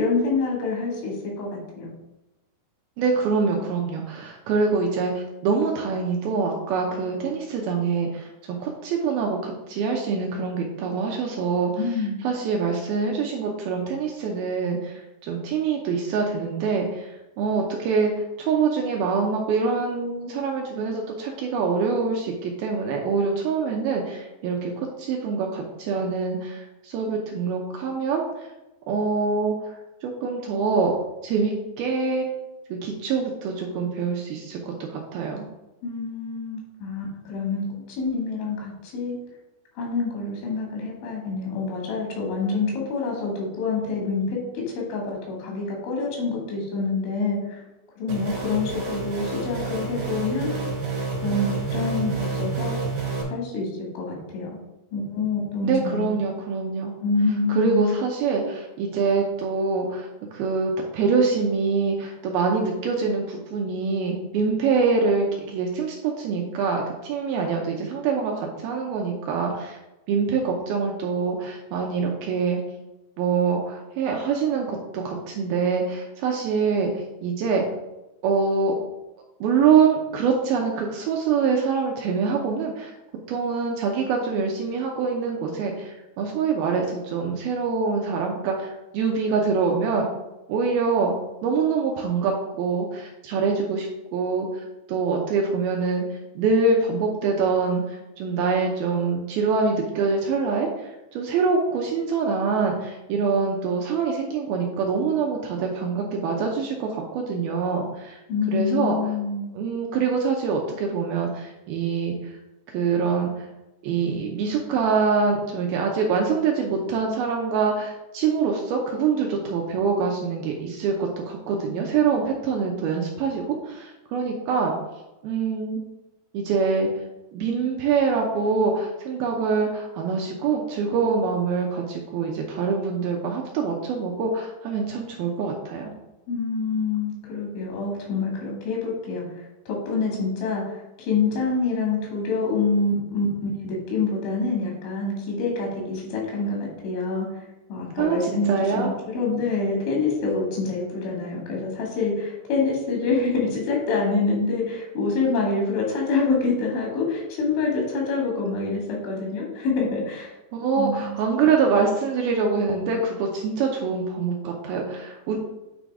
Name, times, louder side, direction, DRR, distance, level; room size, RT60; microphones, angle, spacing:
voice 1, 0.0-1.9 11.8-12.2 35.8-37.7 38.0-39.1 39.8-47.6 48.0-50.5 51.2-52.7 53.3-53.7 53.9-54.6 54.9-56.2 57.0-57.9 108.3-109.5 136.3-147.4 147.7-160.3 160.8-161.1, left 4 dB, 90° left, -2 dB, 4.7 m, -26 dB
voice 2, 3.0-11.7 12.2-24.7 25.0-28.5 28.9-30.9 31.2-32.3 32.7-35.5 55.6-56.9 57.5-60.1 60.3-69.8 70.1-72.6 73.2-77.7 78.2-78.7 79.4-83.0 83.3-90.1 90.5-91.1 91.4-94.5 94.9-96.0 96.4-108.2 108.5-109.0 109.5-112.4 112.7-113.5 113.8-124.7 125.2-125.8 126.3-126.9 127.3-135.9 148.0-148.9 160.5-165.4, right 5 dB, 80° right, 0 dB, 2.2 m, -25 dB
sound 1, 48.1-53.2, right 4 dB, 35° right, 2.5 m, -29 dB
9.2 x 3.9 x 4.7 m, 0.99 s
omnidirectional pair, 5.2 m